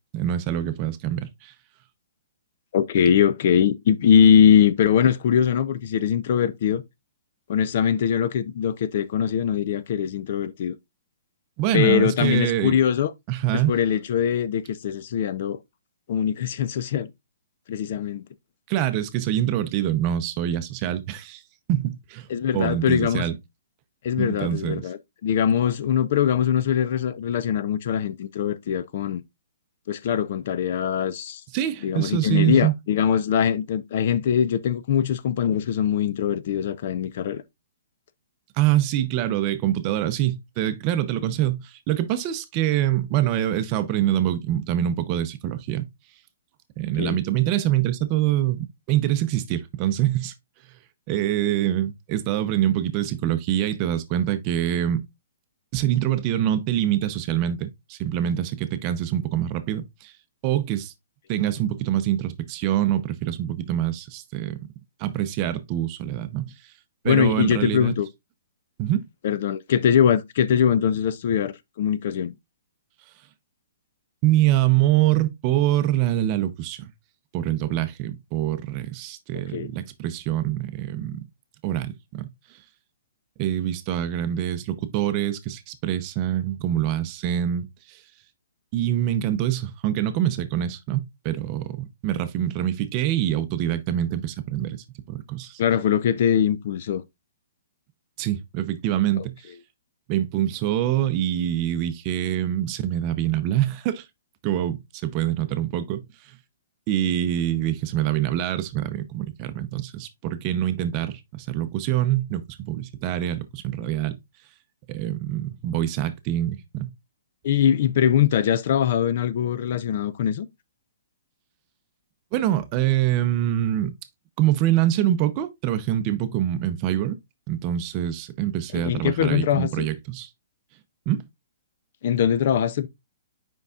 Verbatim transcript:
No es algo que puedas cambiar. Ok, ok. Y, y- pero bueno, es curioso, ¿no? Porque si eres introvertido, honestamente yo lo que, lo que te he conocido no diría que eres introvertido. Bueno, Pero es también es que, curioso, pues ajá, por el hecho de, de que estés estudiando comunicación social, precisamente. claro, es que soy introvertido, no soy asocial Es o verdad, pero digamos, antisocial. es verdad, es Entonces, verdad. Digamos, uno, pero digamos, uno suele resa- relacionar mucho a la gente introvertida con, pues claro, con tareas, sí, digamos, eso sí, sí. ingeniería. Digamos, la gente, hay gente, yo tengo muchos compañeros que son muy introvertidos acá en mi carrera. Ah, sí, claro, de computadora, sí, te- claro, te lo concedo. Lo que pasa es que, bueno, he, he estado aprendiendo un po- también un poco de psicología en el Ok. ámbito. Me interesa, me interesa todo, me interesa existir. Entonces, eh, he estado aprendiendo un poquito de psicología y te das cuenta que ser introvertido no te limita socialmente, simplemente hace que te canses un poco más rápido o que s- tengas un poquito más de introspección o prefieras un poquito más este, apreciar tu soledad, ¿no? Bueno, y, Pero y en yo te realidad, pregunto, ujú. perdón, ¿qué te llevó, a- qué te llevó entonces a estudiar comunicación? Mi amor por la, la locución, por el doblaje, por Ok, este, la expresión eh, oral, ¿no? He visto a grandes locutores que se expresan, cómo lo hacen, y me encantó eso, aunque no comencé con eso, ¿no? Pero me ramifiqué y autodidactamente empecé a aprender ese tipo de cosas. claro, fue lo que te impulsó. Sí, efectivamente. Ok. Me impulsó y dije, se me da bien hablar, como se puede notar un poco. Y dije, se me da bien hablar, se me da bien comunicarme. Entonces, ¿por qué no intentar hacer locución, locución publicitaria, locución radial, eh, voice acting, ¿no? Y, y pregunta, ¿ya has trabajado en algo relacionado con eso? Bueno, eh, como freelancer un poco, trabajé un tiempo como en Fiverr, entonces empecé a ¿En qué, trabajar perdón, ahí como trabajaste? proyectos. ¿Mm? ¿En dónde trabajaste?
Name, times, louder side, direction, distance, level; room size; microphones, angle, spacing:
voice 1, 0.1-1.5 11.6-12.8 13.3-13.7 18.7-21.4 21.7-22.3 22.5-23.4 24.2-24.8 31.5-32.7 38.6-45.9 46.8-50.3 51.1-55.0 55.7-60.1 60.4-60.9 61.3-64.7 65.0-66.5 67.0-68.0 68.8-69.0 74.2-76.9 77.3-81.2 81.6-82.3 83.4-88.0 88.7-95.6 98.2-99.5 100.1-104.0 104.4-106.4 106.9-114.2 114.9-116.9 122.3-123.9 124.4-127.2 127.5-130.3 131.1-131.2, right 12 dB, 25° right, 0.6 m, -25 dB
voice 2, 2.7-6.8 7.5-10.8 11.7-13.1 13.5-15.6 16.1-17.1 17.7-18.2 22.3-23.2 24.0-29.2 29.9-31.4 31.8-37.4 47.0-47.2 67.1-68.1 69.2-72.3 79.5-79.7 95.6-97.0 117.4-120.5 128.7-129.9 132.0-132.9, left 8 dB, 45° left, 0.5 m, -22 dB
8.0 x 5.4 x 2.4 m
hypercardioid pair, 165°, 0 cm